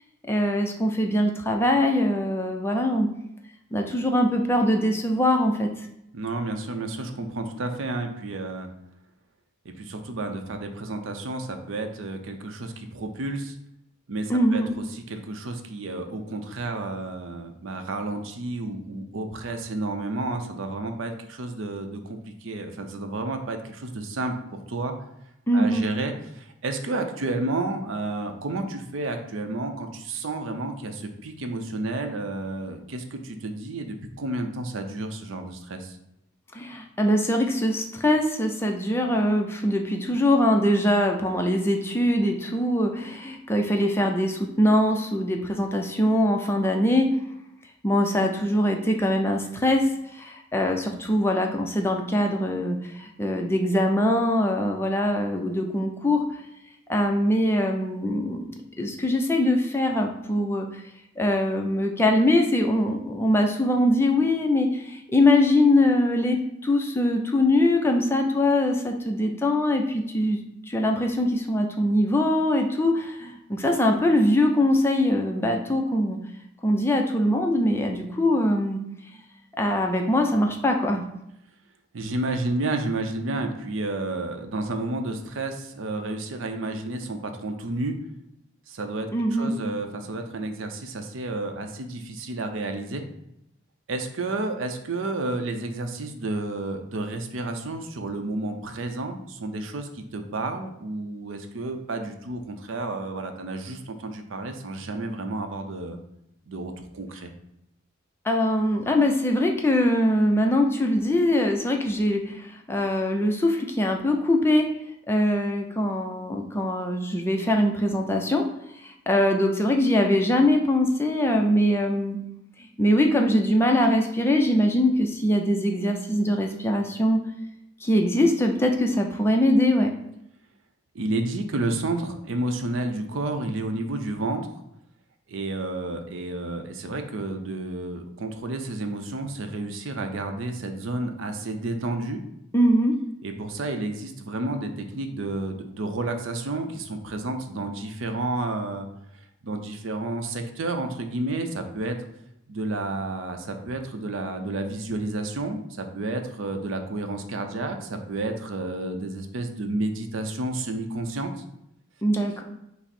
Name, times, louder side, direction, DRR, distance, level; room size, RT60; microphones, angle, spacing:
voice 1, 0.3-3.1 3.7-5.7 14.3-14.7 25.5-25.9 36.5-47.1 47.8-56.2 56.9-58.5 58.8-60.7 61.2-76.2 76.6-78.8 79.6-81.0 89.1-89.5 108.2-114.7 115.1-118.5 118.8-122.2 122.6-127.2 127.8-129.9 142.5-142.9 162.0-162.4, left 1 dB, 10° left, 2 dB, 0.4 m, -22 dB
voice 2, 6.1-8.7 9.6-13.6 14.1-14.6 14.9-24.4 24.7-24.9 25.5-36.0 81.9-88.0 88.7-93.0 93.9-106.0 106.5-107.3 130.9-134.5 135.3-142.2 143.2-148.9 149.4-151.9 152.5-161.3, right 2 dB, 80° right, 6 dB, 0.5 m, -31 dB
5.8 x 2.0 x 4.2 m, 0.82 s
head